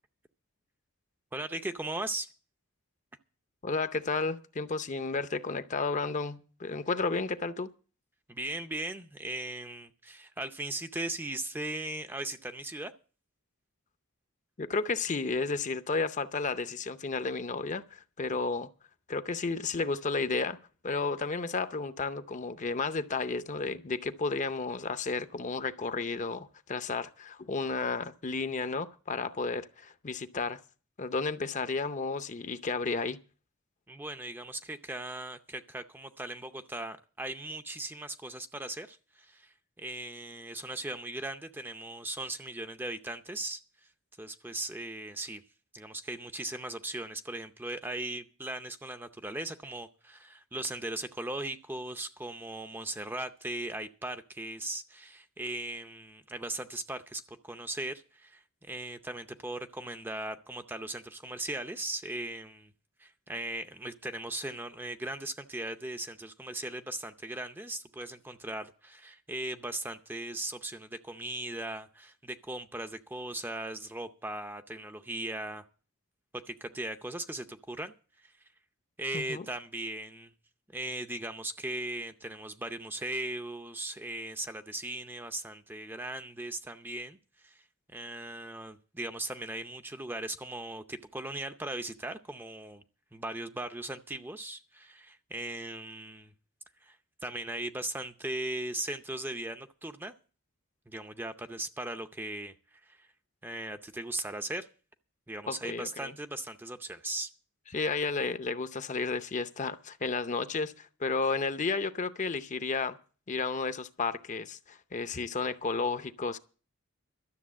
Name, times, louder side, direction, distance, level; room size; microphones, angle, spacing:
voice 1, 1.3-2.3 8.3-12.9 33.9-43.6 44.2-45.4 45.7-62.7 63.0-75.6 76.3-77.9 78.2-78.3 79.0-80.3 80.7-87.6 87.9-92.8 93.1-96.3 96.8-97.0 97.2-100.1 100.9-103.1 103.4-104.7 105.3-107.3, right 1 dB, 10° right, 0.5 m, -38 dB
voice 2, 3.6-7.7 14.6-18.7 19.1-20.6 20.8-30.6 31.0-33.2 79.1-79.5 105.5-106.1 107.7-113.0 113.3-116.4, left 4 dB, 35° left, 0.6 m, -32 dB
12.5 x 7.0 x 8.4 m
head